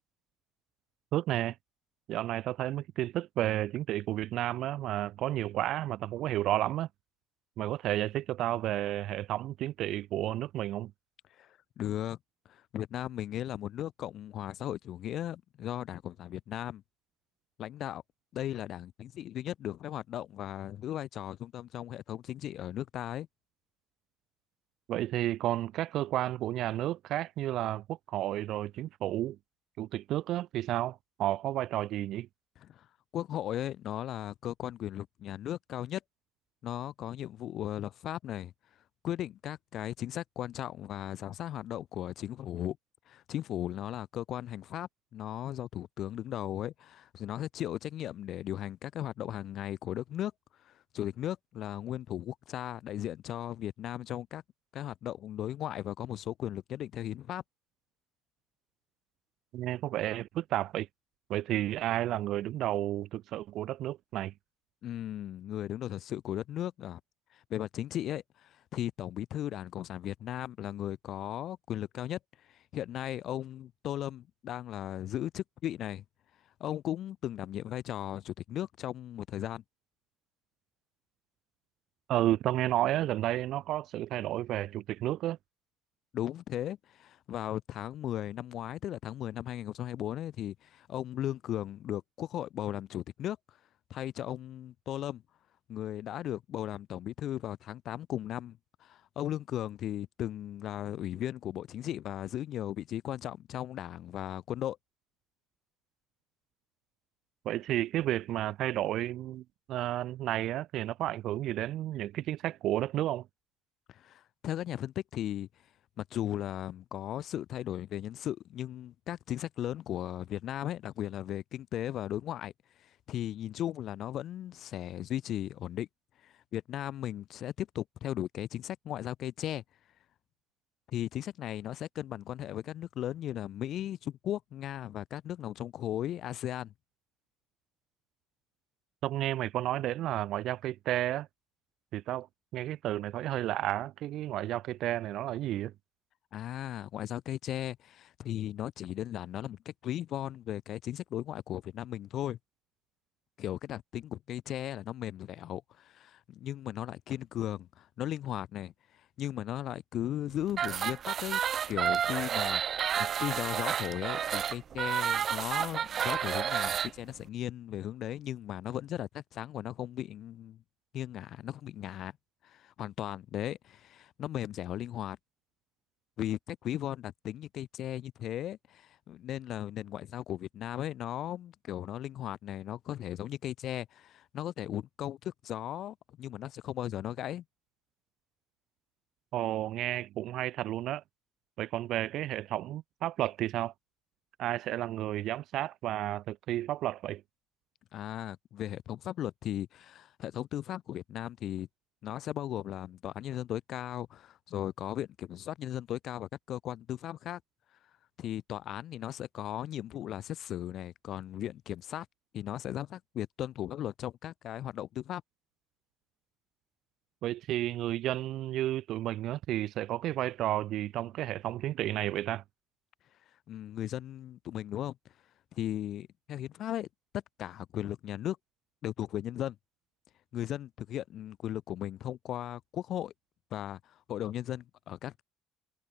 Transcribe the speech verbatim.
Phước nè, dạo này tao thấy mấy cái tin tức về chính trị của Việt Nam á mà có nhiều quá mà tao không có hiểu rõ lắm á. Mày có thể giải thích cho tao về hệ thống chính trị của nước mình không? Được, Việt Nam mình ấy là một nước Cộng hòa xã hội chủ nghĩa do Đảng Cộng sản Việt Nam lãnh đạo. Đây là đảng chính trị duy nhất được phép hoạt động và giữ vai trò trung tâm trong hệ thống chính trị ở nước ta ấy. Vậy thì còn các cơ quan của nhà nước khác như là Quốc hội rồi chính phủ, chủ tịch nước á thì sao? Họ có vai trò gì nhỉ? Quốc hội ấy, nó là cơ quan quyền lực nhà nước cao nhất. Nó có nhiệm vụ ờ, lập pháp này, quyết định các cái chính sách quan trọng và giám sát hoạt động của chính phủ. Chính phủ nó là cơ quan hành pháp, nó do thủ tướng đứng đầu ấy, rồi nó sẽ chịu trách nhiệm để điều hành các cái hoạt động hàng ngày của đất nước. Chủ tịch nước là nguyên thủ quốc gia đại diện cho Việt Nam trong các cái hoạt động đối ngoại và có một số quyền lực nhất định theo hiến pháp. Nghe có vẻ phức tạp vậy. Vậy thì ai là người đứng đầu thực sự của đất nước này? Ừm, người đứng đầu thật sự của đất nước à? Về mặt chính trị ấy thì Tổng Bí thư Đảng Cộng sản Việt Nam là người có quyền lực cao nhất. Hiện nay ông Tô Lâm đang là giữ chức vị này. Ông cũng từng đảm nhiệm vai trò chủ tịch nước trong một thời gian. Ừ, tao nghe nói á, gần đây nó có sự thay đổi về chủ tịch nước á. Đúng thế. Vào tháng mười năm ngoái, tức là tháng mười năm hai nghìn không trăm hai mươi bốn ấy, thì ông Lương Cường được Quốc hội bầu làm chủ tịch nước thay cho ông Tô Lâm, người đã được bầu làm Tổng Bí thư vào tháng tám cùng năm. Ông Lương Cường thì từng là ủy viên của Bộ Chính trị và giữ nhiều vị trí quan trọng trong Đảng và quân đội. Vậy thì cái việc mà thay đổi ờ, này á, thì nó có ảnh hưởng gì đến những cái chính sách của đất nước không? Theo các nhà phân tích thì mặc dù là có sự thay đổi về nhân sự nhưng các chính sách lớn của Việt Nam ấy, đặc biệt là về kinh tế và đối ngoại thì nhìn chung là nó vẫn sẽ duy trì ổn định. Việt Nam mình sẽ tiếp tục theo đuổi cái chính sách ngoại giao cây tre. Thì chính sách này nó sẽ cân bằng quan hệ với các nước lớn như là Mỹ, Trung Quốc, Nga và các nước nằm trong khối a sê an. Tao nghe mày có nói đến là ngoại giao cây tre á, thì tao nghe cái từ này thấy hơi lạ á. cái, cái ngoại giao cây tre này nó là cái gì á? À, ngoại giao cây tre thì nó chỉ đơn giản nó là một cách ví von về cái chính sách đối ngoại của Việt Nam mình thôi. Kiểu cái đặc tính của cây tre là nó mềm dẻo nhưng mà nó lại kiên cường, nó linh hoạt này, nhưng mà nó lại cứ giữ vững nguyên tắc ấy. Kiểu khi mà khi gió gió thổi ấy thì cây tre nó gió thổi hướng nào cây tre nó sẽ nghiêng về hướng đấy, nhưng mà nó vẫn rất là chắc chắn và nó không bị nghiêng ngả, nó không bị ngả hoàn toàn đấy. Nó mềm dẻo linh hoạt vì cách ví von đặc tính như cây tre như thế nên là nền ngoại giao của Việt Nam ấy nó kiểu nó linh hoạt này, nó có thể giống như cây tre, nó có thể uốn cong trước gió nhưng mà nó sẽ không bao giờ nó gãy. Ồ, nghe cũng hay thật luôn á. Vậy còn về cái hệ thống pháp luật thì sao? Ai sẽ là người giám sát và thực thi pháp luật vậy? À, về hệ thống pháp luật thì hệ thống tư pháp của Việt Nam thì nó sẽ bao gồm là tòa án nhân dân tối cao, rồi có viện kiểm soát nhân dân tối cao và các cơ quan tư pháp khác. Thì tòa án thì nó sẽ có nhiệm vụ là xét xử này, còn viện kiểm sát thì nó sẽ giám sát việc tuân thủ pháp luật trong các cái hoạt động tư pháp. Vậy thì người dân như tụi mình á, thì sẽ có cái vai trò gì trong cái hệ thống chính trị này vậy ta? Ừm, người dân tụi mình đúng không? Thì theo hiến pháp ấy, tất cả quyền lực nhà nước đều thuộc về nhân dân. Người dân thực hiện quyền lực của mình thông qua quốc hội và hội đồng nhân dân ở các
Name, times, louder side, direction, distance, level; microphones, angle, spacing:
voice 1, 1.1-1.6 2.1-6.9 7.6-10.9 24.9-29.4 29.8-32.3 59.5-60.9 61.3-64.3 82.1-85.4 107.5-113.3 139.0-141.3 141.9-142.3 142.5-145.7 189.3-191.0 191.6-193.7 194.4-197.2 217.2-222.4, right 14 dB, 60° right, 0.3 m, -32 dB
voice 2, 11.3-12.2 12.5-16.8 17.6-18.0 18.3-23.3 32.7-32.9 33.1-36.0 36.6-38.5 39.0-42.8 43.1-50.3 50.6-54.4 54.7-57.4 64.8-67.0 67.3-76.0 76.6-79.6 86.1-93.6 93.9-95.2 95.7-104.8 113.9-115.5 116.0-122.5 122.8-125.9 126.2-129.6 130.9-136.7 146.3-152.4 153.4-161.4 161.7-170.6 170.9-172.1 172.4-175.2 176.2-187.4 197.9-201.7 202.0-207.4 208.2-212.1 212.3-215.2 223.5-224.9 225.5-226.9 227.4-228.4 228.8-229.6 230.3-233.1 233.5-235.2, left 12 dB, 50° left, 1.1 m, -37 dB
sound 1, 160.5-166.9, right 8 dB, 35° right, 0.9 m, -31 dB
cardioid pair, 160°, 0 cm